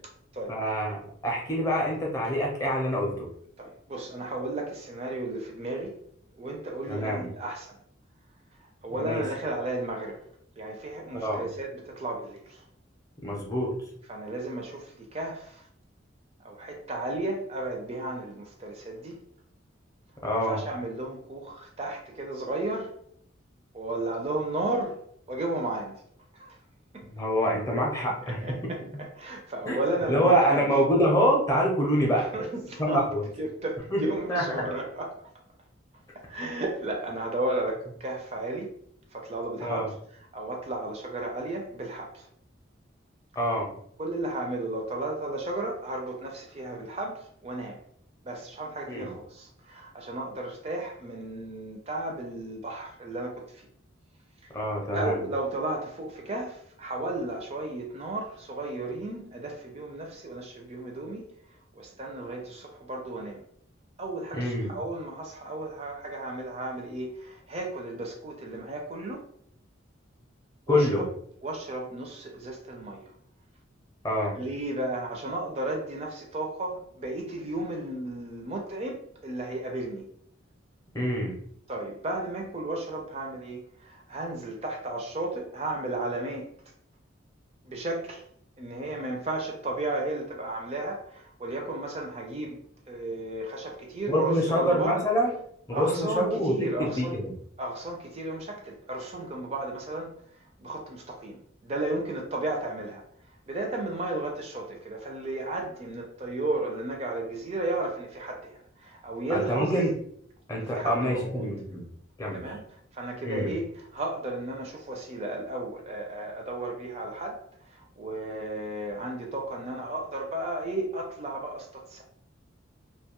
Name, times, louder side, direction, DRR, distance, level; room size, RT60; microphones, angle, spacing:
voice 1, 0.5-3.3 6.9-7.3 9.0-9.2 11.1-11.4 13.2-13.7 20.2-20.6 27.0-28.8 29.7-32.3 32.8-33.2 33.9-34.0 34.3-34.6 39.6-39.9 43.4-43.7 48.9-49.1 54.5-55.2 64.3-64.7 70.7-71.0 74.0-74.4 80.9-81.4 94.1-95.3 95.7-97.3 109.3-109.9 110.5-111.9 112.2-112.5 113.2-113.5, equal, 15° left, -1 dB, 0.6 m, -26 dB
voice 2, 3.6-5.9 6.4-7.8 8.8-10.2 10.6-12.6 14.1-15.7 16.4-19.2 20.3-22.9 23.7-25.0 25.3-26.0 26.4-26.6 26.9-27.1 28.1-30.7 32.1-33.1 33.4-35.2 36.2-38.7 39.1-39.9 40.3-42.3 44.0-47.8 48.2-53.7 54.9-61.3 61.7-63.4 64.0-69.2 70.7-71.1 71.4-73.0 74.4-80.1 81.7-86.5 87.6-88.2 88.6-92.6 92.9-95.0 95.7-97.2 97.6-100.1 100.6-103.0 103.5-109.8 110.5-111.5 112.3-113.7 113.9-122.0, right 2 dB, 30° right, 1 dB, 0.4 m, -34 dB
2.6 x 2.2 x 2.9 m, 0.67 s
head